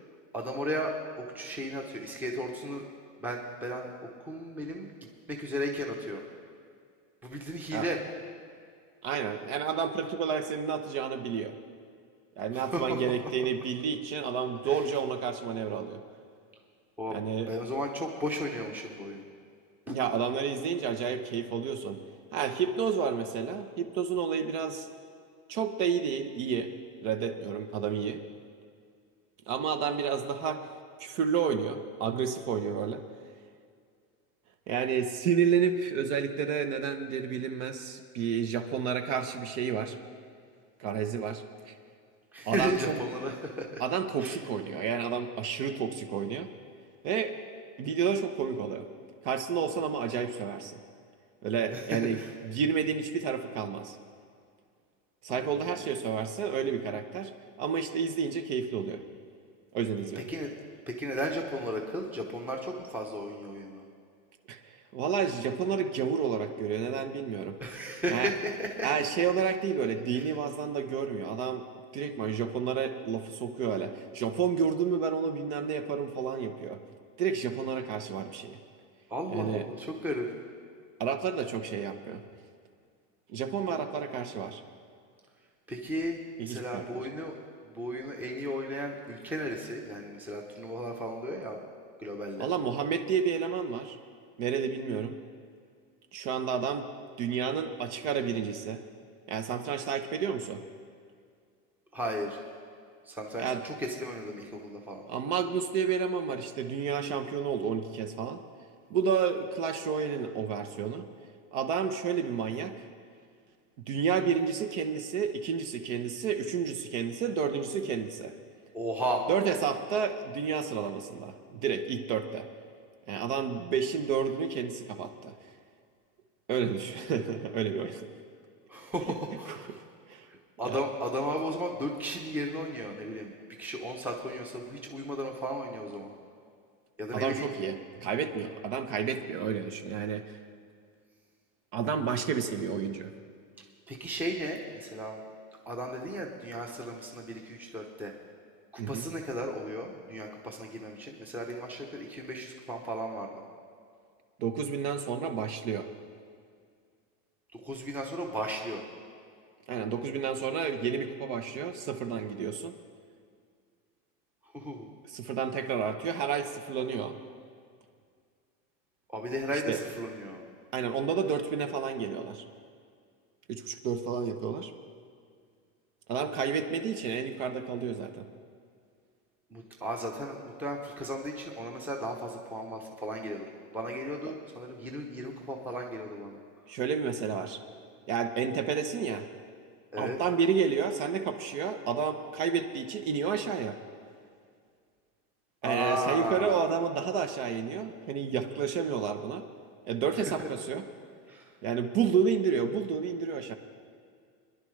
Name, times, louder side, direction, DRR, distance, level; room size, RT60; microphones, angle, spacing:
voice 1, 0.3-2.9 3.2-3.9 4.2-6.2 7.2-8.0 12.5-13.2 14.7-14.8 17.0-19.3 19.9-20.0 42.3-43.8 44.2-44.4 51.7-52.3 55.3-55.6 60.2-60.5 60.9-63.8 67.6-68.9 70.1-70.4 79.1-80.3 85.7-87.4 87.6-91.6 92.0-92.5 101.9-102.4 103.1-105.1 118.7-119.3 128.7-129.8 130.3-136.2 137.0-137.5 143.6-145.2 145.7-148.1 148.7-153.4 157.5-158.8 164.4-164.9 169.1-170.5 179.5-186.4 189.9-190.2 195.6-196.8 200.1-200.5 201.3-201.5, equal, 5° right, 1 dB, 0.7 m, -35 dB
voice 2, 9.0-11.5 12.4-16.0 17.1-17.5 19.9-22.0 22.3-24.9 25.5-26.7 27.0-28.2 29.5-30.6 31.0-33.0 34.7-40.0 40.8-41.7 42.4-43.0 43.8-46.5 47.0-47.3 47.8-48.9 49.2-50.8 51.4-52.2 52.4-54.0 55.2-57.3 57.6-59.0 59.7-60.3 64.5-67.6 68.1-68.3 68.8-71.6 71.9-76.8 77.2-78.6 79.3-79.7 81.0-82.2 83.3-84.6 86.4-86.9 92.4-94.0 94.4-95.1 96.1-96.9 97.2-98.8 99.3-100.6 103.4-103.6 105.1-108.4 108.9-111.1 111.5-112.7 113.9-118.3 119.3-122.5 123.1-125.3 126.5-128.1 129.5-129.6 130.1-130.3 130.6-130.8 137.1-140.4 141.7-143.1 148.8-149.1 154.4-155.9 159.7-162.8 165.1-167.2 169.7-169.8 170.7-172.4 173.5-174.7 176.1-178.3 186.7-187.6 188.1-189.3 190.0-193.8 195.6-199.5 199.8-200.8 201.6-203.5, right 7 dB, 60° right, 8 dB, 1.0 m, -30 dB
23.0 x 11.0 x 3.3 m, 2.2 s
supercardioid pair, 160°, 39 cm